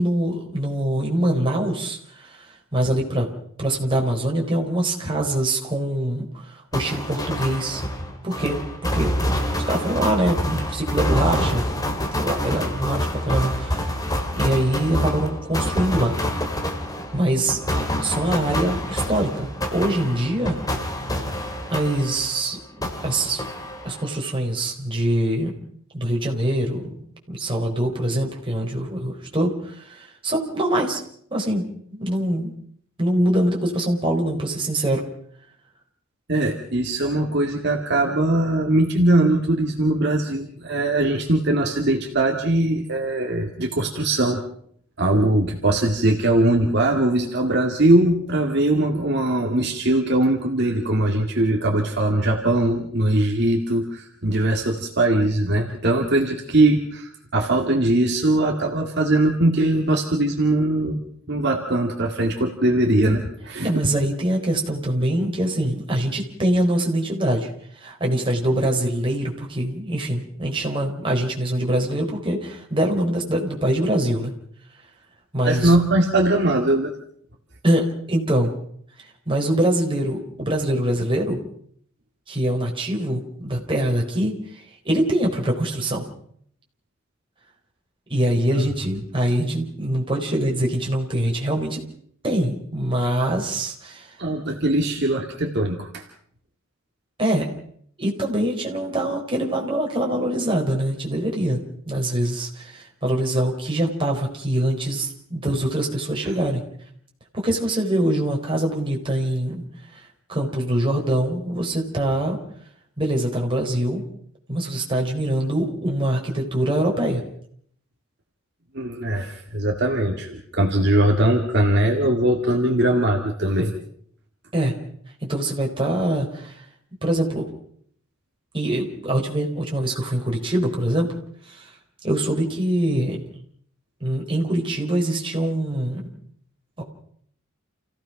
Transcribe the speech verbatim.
no, no, em Manaus, mas ali para próximo da Amazônia, tem algumas casas com o estilo português. Por quê? Porque os caras foram lá, né? O ciclo da borracha, pegar borracha pra caramba. E aí acabaram construindo lá. Mas só a área histórica. Hoje em dia, as, as, as construções de, do Rio de Janeiro, Salvador, por exemplo, que é onde eu, eu estou, são normais. Assim, não, não muda muita coisa para São Paulo, não, para ser sincero. É, isso é uma coisa que acaba mitigando o turismo no Brasil. É, a gente não tem nossa identidade, é, de construção, algo que possa dizer que é o único. Ah, vou visitar o Brasil para ver uma, uma- um estilo que é o único dele, como a gente acabou de falar no Japão, no Egito, em diversos outros países, né? Então, eu acredito que a falta disso acaba fazendo com que o nosso turismo não, não vá tanto para frente quanto deveria, né? É, mas aí tem a questão também que, assim, a gente tem a nossa identidade. A identidade do brasileiro, porque, enfim, a gente chama a gente mesmo de brasileiro porque deram o nome da cidade, do país de Brasil, né? Mas Mas não tão instagramável, né? então, mas o brasileiro, o brasileiro brasileiro, que é o nativo da terra daqui, ele tem a própria construção. E aí a gente, aí a gente não pode chegar e dizer que a gente não tem, a gente realmente tem, mas Ah, daquele estilo arquitetônico. é, e também a gente não dá aquele valor, aquela valorizada, né? A gente deveria, às vezes, valorizar o que já estava aqui antes das outras pessoas chegarem. Porque se você vê hoje uma casa bonita em Campos do Jordão, você tá, beleza, tá no Brasil, mas você está admirando uma arquitetura europeia. Hum, É, exatamente. Campos do Jordão, Canela, voltando em Gramado também. É, então você vai estar, por exemplo, e a última, a última vez que eu fui em Curitiba, por exemplo, eu soube que hum, em Curitiba existiam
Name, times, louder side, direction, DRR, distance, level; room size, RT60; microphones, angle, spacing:
voice 1, 0.0-3.3 3.6-7.8 8.2-8.6 8.9-9.1 9.6-11.6 12.0-14.1 14.4-16.2 17.1-20.6 21.7-22.6 23.0-23.4 23.8-25.6 25.9-27.0 27.3-31.0 31.3-31.7 31.9-32.5 33.0-35.0 63.6-67.5 67.8-74.3 75.3-75.7 77.6-78.5 79.3-81.4 82.3-84.3 84.8-86.1 88.1-91.8 92.2-94.1 97.2-97.5 98.0-106.6 107.3-109.6 110.3-112.4 113.0-114.0 114.5-117.2 124.5-124.7 125.3-126.6 127.0-127.4 128.5-131.1 131.5-131.7 132.0-133.2 134.0-136.1 136.8-136.9, right 1 dB, 25° right, -1 dB, 4.2 m, -24 dB
sound 1, 6.7-22.5 22.8-24.2, equal, 20° left, 2.3 m, -27 dB
voice 2, 36.3-44.4 45.0-61.0 61.3-63.7 75.4-76.9 94.2-96.0 106.2-106.4 118.7-123.7, right 1 dB, 55° right, 1 dB, 2.2 m, -21 dB
29.0 x 16.5 x 5.9 m, 0.64 s
head